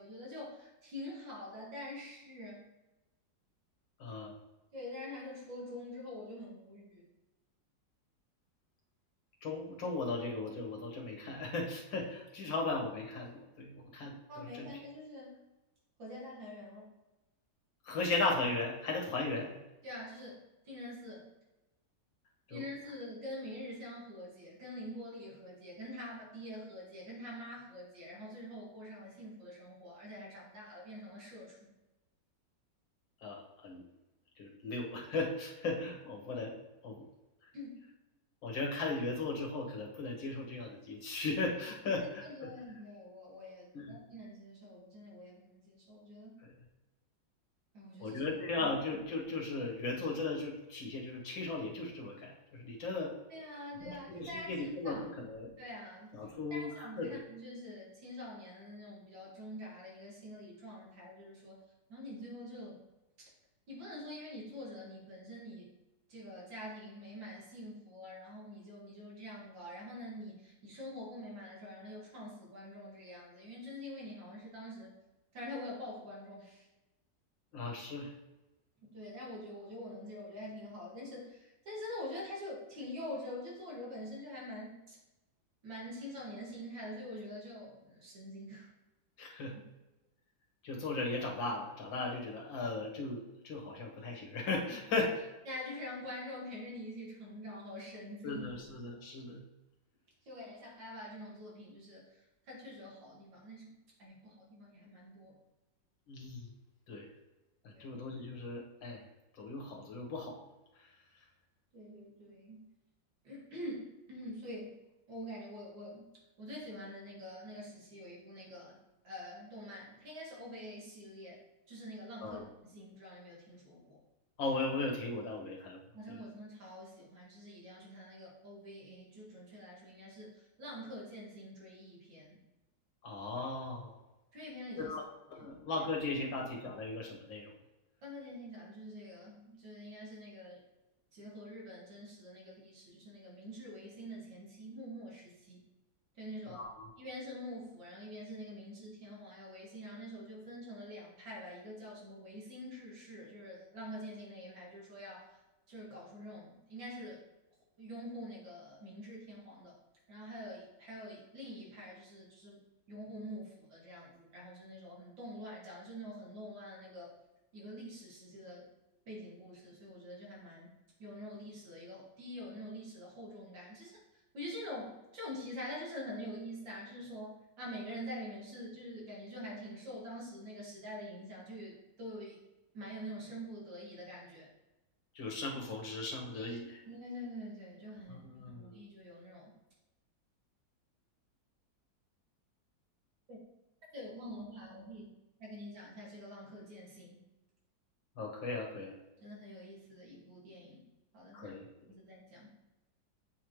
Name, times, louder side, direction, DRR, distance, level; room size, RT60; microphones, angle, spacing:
voice 1, 0.0-2.7 4.7-7.1 14.3-15.3 16.0-16.9 19.8-21.3 22.5-31.7 37.5-37.8 41.9-46.4 47.7-48.2 48.6-48.7 53.3-55.1 55.6-56.2 56.5-61.6 61.9-62.8 63.2-63.3 63.7-65.7 66.1-74.9 75.3-76.7 78.8-85.0 85.6-88.7 89.5-89.6 95.5-98.4 100.2-102.0 102.5-105.3 107.7-108.0 111.7-112.7 113.2-114.8 115.1-116.1 116.4-121.4 121.7-124.0 125.9-132.4 134.3-135.0 135.3-135.5 138.0-140.6 141.1-145.7 146.2-146.6 147.0-155.4 155.7-157.2 157.8-159.7 160.1-162.6 162.9-167.1 167.5-168.7 169.1-170.7 171.0-173.9 174.3-182.4 182.7-184.5 186.9-189.5 193.3-193.4 193.9-195.1 195.4-197.2 199.2-200.8 201.1-202.6, left 1 dB, 75° right, -4 dB, 2.7 m, -46 dB
voice 2, 4.0-4.4 9.4-14.7 17.8-19.5 22.5-22.6 33.2-33.8 34.4-36.6 36.8-37.0 38.4-42.3 43.7-43.9 48.0-53.1 53.8-55.5 56.1-56.7 57.0-57.2 77.5-78.1 89.2-89.5 90.6-95.1 98.2-99.4 106.1-106.5 106.9-107.1 107.8-109.0 109.4-110.4 122.2-122.4 124.4-125.8 126.1-126.2 133.0-134.0 134.8-135.0 135.4-137.5 146.5-146.8 185.2-186.8 188.1-188.8 198.2-198.9 201.3-201.7, left 3 dB, 85° left, 0 dB, 2.0 m, -37 dB
8.0 x 5.1 x 3.1 m, 1.0 s
omnidirectional pair, 2.0 m